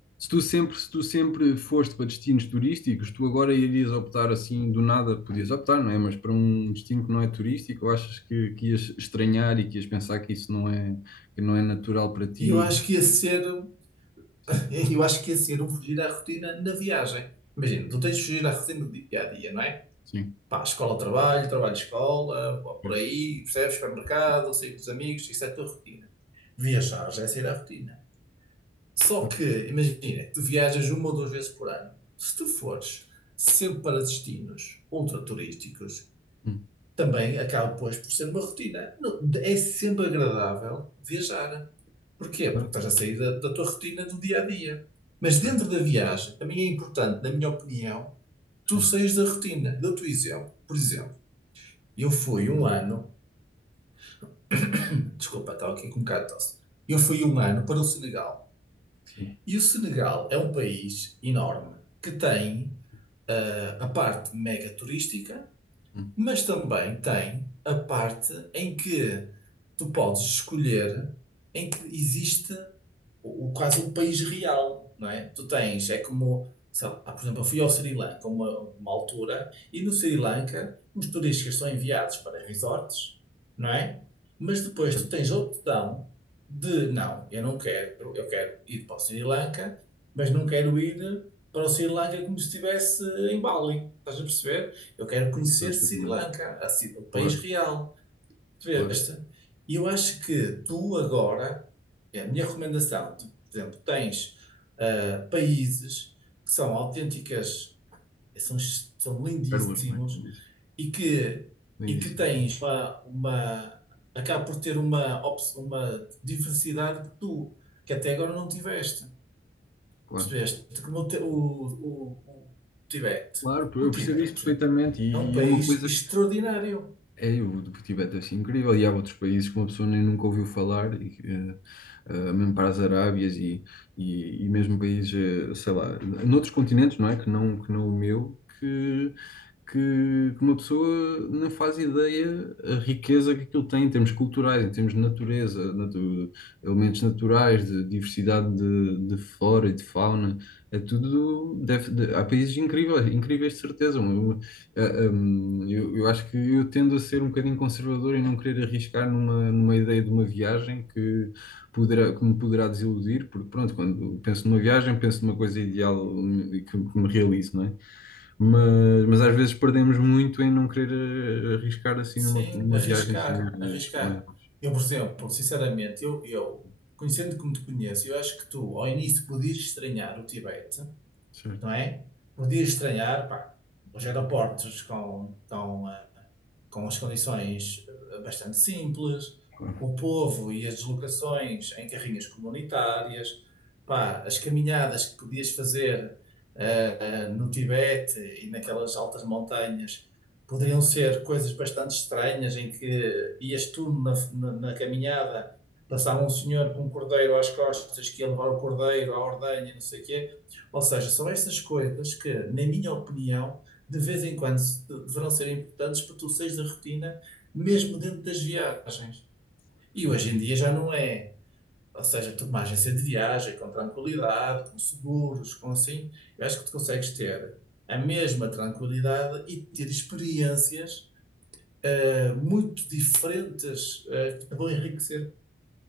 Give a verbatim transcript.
Se tu sempre, se tu sempre foste para destinos turísticos, tu agora irias optar assim do nada, podias optar, não é? Mas para um destino que não é turístico, ou achas que, que ias estranhar e que ias pensar que isso não é, que não é natural para E eu ti? acho que ia ser, eu acho que ia ser um fugir à rotina na viagem. Imagina, tu tens de fugir à rotina do dia a dia, não é? Sim, Pá, escola, trabalho, trabalho, escola, pá, por aí, percebes? Supermercado, sair com os amigos, isso é a tua rotina. Viajar já é sair à rotina. Só que, imagina, tu viajas uma ou duas vezes por ano. Se tu fores sempre para destinos ultra turísticos, hum, também acaba depois por ser uma rotina. Não, é sempre agradável viajar. Porquê? Porque claro, estás a sair da, da tua rotina do dia a dia. Mas dentro da viagem, também é importante, na minha opinião, tu hum, saís da rotina. Dou-te um exemplo. Por exemplo, eu fui um ano, desculpa, estava aqui com um bocado de tosse. Eu fui um ano para o Senegal. sim, E o Senegal é um país enorme que tem ah, a parte mega turística, hum, mas também tem a parte em que tu podes escolher, em que existe o, o- quase o país real, não é? Tu tens, é como, sei lá, por exemplo, eu fui ao Sri Lanka uma, uma altura, e no Sri Lanka os turistas são enviados para resorts, não é? Mas depois tu tens a opção de, não, eu não quero, eu quero ir para o Sri Lanka, mas não quero ir para o Sri Lanka como se estivesse em Bali, estás a perceber? Eu quero conhecer Sri perfeitamente. Lanka, a ci- o país Claro, real. claro, Percebeste? E eu acho que tu agora, é a minha recomendação, tu, por exemplo, tens ah, países que são autênticas, são, são pérolas, não é? lindíssimos, Como diz. e que, e que Lindíssimo. tens uma, uma acaba por ter uma, ops- uma diversidade que tu, que até agora não tiveste. Claro. Percebeste? Como o, te- o, o, o Tibete. Claro, O eu percebo isso Tibete perfeitamente é um e é uma país coisa que extraordinário. é o do Tibete é assim incrível e há outros países que uma pessoa nem nunca ouviu falar, e, eh, eh, mesmo para as Arábias e, e, e mesmo países, eh, sei lá, noutros continentes, não é? Que não, que não o meu, que, que, que uma pessoa não faz ideia a riqueza que aquilo tem em termos culturais, em termos de natureza, natu- elementos naturais, de diversidade de, de flora e de fauna. É tudo. Deve, de- há países incríveis, incríveis de certeza. Um- ah, hum, eu, eu acho que eu tendo a ser um bocadinho conservador e não querer arriscar numa, numa ideia de uma viagem que, poderá, que me poderá desiludir, porque pronto, quando penso numa viagem, penso numa coisa ideal hum, que, que me realize, não é? Mas, mas às vezes perdemos muito em não querer eh, arriscar assim numa, Sim, numa viagem assim arriscar, mais, mais. arriscar. Eu, por exemplo, sinceramente, eu, eu conhecendo como te conheço, eu acho que tu ao início podias estranhar o Tibete, Certo. não é? Podias estranhar, pá, os aeroportos com, com, ah, com as condições ah, bastante simples, Claro. o povo e as deslocações em carrinhas comunitárias, pá, as caminhadas que podias fazer ah, ah, no Tibete e naquelas altas montanhas poderiam ser coisas bastante estranhas em que ias tu na, na, na caminhada, passava um senhor com um cordeiro às costas que ia levar o cordeiro à ordenha, não sei o quê. Ou seja, são essas coisas que, na minha opinião, de vez em quando se- deverão ser importantes para tu saís da rotina, mesmo dentro das viagens. E hoje em dia já não é. Ou seja, tu com uma agência de viagem, com tranquilidade, com seguros, com assim, eu acho que tu consegues ter a mesma tranquilidade e ter experiências eh, muito diferentes eh, que te vão enriquecer.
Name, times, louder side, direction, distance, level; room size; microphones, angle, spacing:
voice 1, 0.3-12.8 14.5-14.6 20.1-20.3 22.8-23.0 29.2-29.3 36.4-36.6 42.5-42.7 48.7-48.8 59.2-59.4 65.9-66.1 84.9-85.0 95.6-96.2 97.1-97.4 98.8-99.0 109.5-110.3 111.8-112.1 120.1-120.3 123.4-125.9 127.2-138.4 138.6-174.2 181.4-181.6 189.6-189.8 220.0-220.2, left 3 dB, 55° left, 0.5 m, -25 dB
voice 2, 12.4-13.7 14.5-17.3 17.6-19.8 20.5-26.1 26.6-27.9 29.0-31.9 32.2-33.0 33.4-36.0 37.0-41.6 42.2-44.8 45.2-48.1 48.7-51.1 51.6-51.7 52.0-53.1 54.0-56.5 56.9-58.4 59.1-61.8 62.0-62.8 63.3-65.4 66.2-69.3 69.8-71.1 71.5-72.7 73.2-76.4 76.7-83.1 83.6-84.0 84.4-86.0 86.5-89.8 90.1-91.2 91.5-97.9 98.6-99.3 99.7-101.6 102.1-104.5 104.8-106.1 106.5-107.7 108.4-110.5 110.8-111.5 111.9-113.8 114.1-117.5 117.9-119.1 120.3-122.5 122.9-123.4 123.8-124.3 125.1-126.9 172.2-174.2 174.6-176.6 177.0-180.9 181.6-182.0 182.4-183.5 183.9-186.0 186.7-189.3 189.8-193.3 193.9-196.1 196.6-200.0 200.5-205.5 205.9-219.2 219.9-221.3 221.9-227.5 227.9-231.0 231.8-235.2, right 2 dB, 35° right, 2.8 m, -28 dB
7.8 x 6.9 x 5.2 m
head